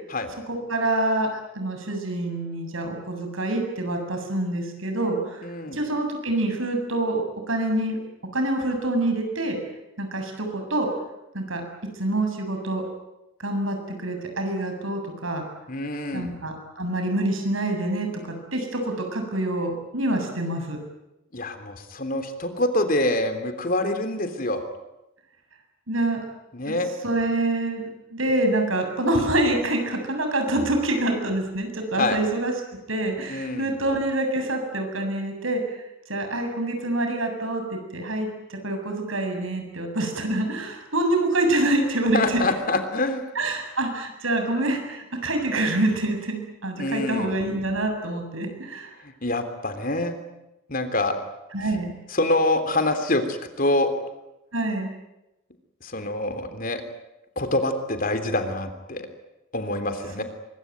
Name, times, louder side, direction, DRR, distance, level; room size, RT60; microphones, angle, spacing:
voice 1, 0.5-5.4 5.7-8.0 8.3-9.6 10.0-10.9 11.3-11.6 12.0-12.8 13.4-15.5 16.1-20.8 25.9-26.2 26.7-32.5 32.9-35.6 36.1-42.5 43.4-48.9 51.5-51.9 54.5-54.9, right 1 dB, 85° right, 4 dB, 7.5 m, -26 dB
voice 2, 5.4-5.8 15.7-16.3 21.3-24.6 26.5-26.9 32.0-32.2 33.3-33.7 42.1-43.3 46.8-47.3 49.0-50.2 50.7-51.2 52.1-53.9 55.8-56.8 57.4-59.1 59.5-60.2, left 2 dB, 45° left, 8 dB, 3.4 m, -25 dB
24.5 x 22.5 x 9.4 m, 0.94 s
head